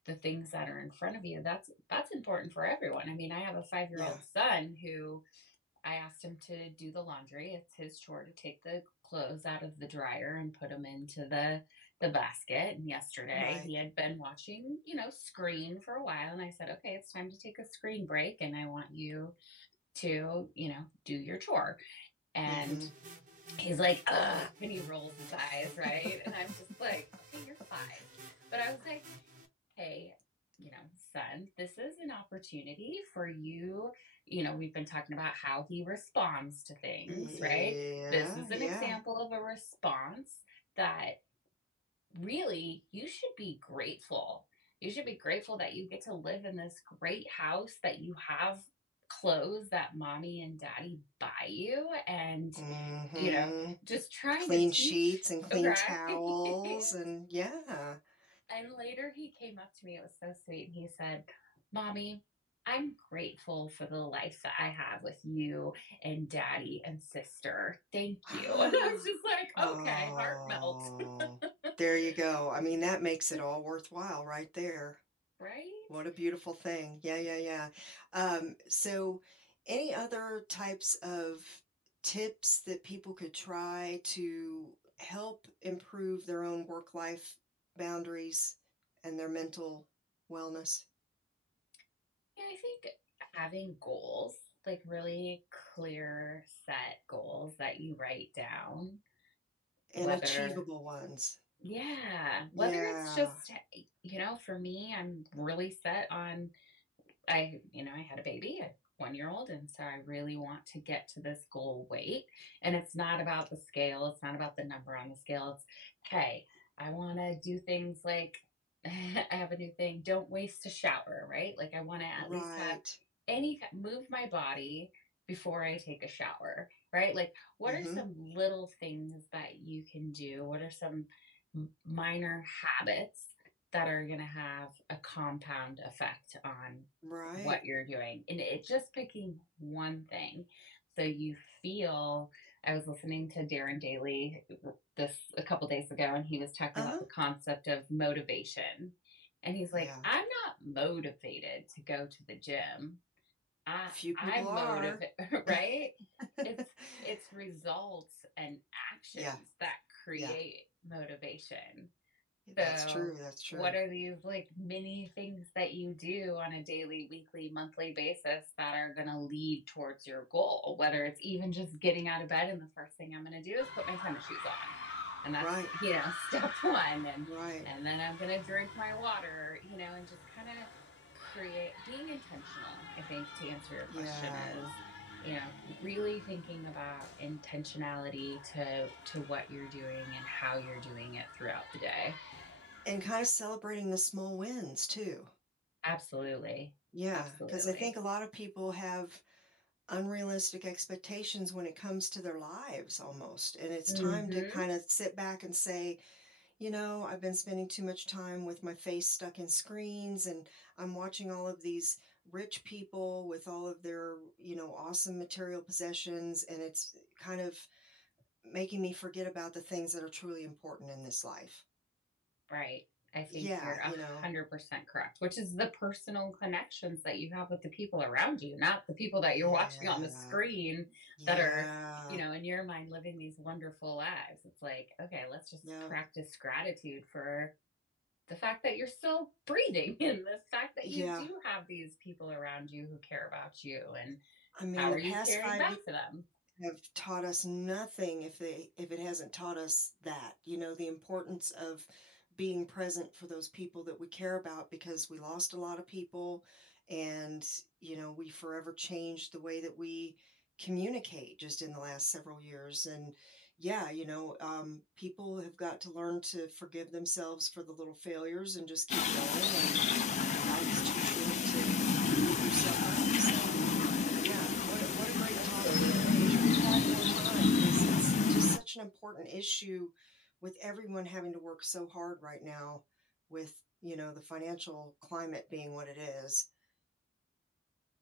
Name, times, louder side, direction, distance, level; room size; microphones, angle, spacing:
voice 1, 0.0-1.6 1.9-5.5 5.8-19.7 19.9-22.1 22.3-22.9 23.6-26.5 26.8-27.0 27.3-28.0 28.5-29.0 29.8-30.1 30.6-37.7 38.1-40.2 40.5-41.1 42.1-44.4 44.8-48.6 49.1-52.9 53.1-53.5 53.9-54.9 55.5-56.2 56.6-56.9 58.5-61.4 61.7-62.2 62.6-70.7 71.0-71.7 75.4-75.9 92.4-92.9 93.3-94.3 94.6-96.4 96.7-99.0 100.0-100.5 101.6-106.8 107.3-108.7 109.0-113.5 113.7-118.3 118.8-122.8 123.3-125.0 125.3-126.6 126.9-133.1 133.7-136.8 137.3-153.0 153.7-155.9 156.4-156.5 157.0-158.0 158.4-159.3 159.6-161.9 162.6-163.1 163.5-174.7 175.2-175.4 175.8-180.7 181.1-184.7 185.2-192.2 195.8-196.7 197.1-197.9 203.9-204.6 222.5-222.8 223.1-231.7 232.1-234.3 234.6-237.5 238.3-244.5 244.8-246.2 275.3-276.3, left 2 dB, 60° left, 1.2 m, -38 dB
voice 2, 13.3-13.7 22.5-22.9 25.3-25.7 27.9-28.1 37.1-39.0 52.5-53.7 54.4-58.4 68.2-68.9 69.6-71.4 71.8-75.0 75.9-81.6 82.0-84.7 85.0-85.3 85.6-87.3 87.8-88.5 89.0-89.8 90.3-90.8 99.9-101.4 102.5-103.4 122.2-123.0 127.7-128.0 137.0-137.6 146.7-147.0 149.7-150.1 153.9-155.0 155.5-155.6 156.4-156.5 156.8-157.3 159.1-159.4 160.1-160.4 162.5-163.7 175.4-175.7 177.2-177.6 183.9-184.6 192.8-195.3 196.9-199.6 199.9-218.1 218.4-221.6 223.3-224.2 229.3-230.4 231.2-232.2 235.6-235.9 240.8-241.3 244.5-245.8 246.6-271.8 272.2-273.9 274.2-282.8 283.3-286.5, equal, 5° right, 1.0 m, -39 dB
sound 1, 22.6-29.5, right 2 dB, 45° right, 1.0 m, -53 dB
sound 2, 173.6-193.3, left 4 dB, 80° left, 0.9 m, -47 dB
sound 3, 268.9-278.6, left 5 dB, 40° left, 0.3 m, -30 dB
4.2 x 2.6 x 2.9 m
head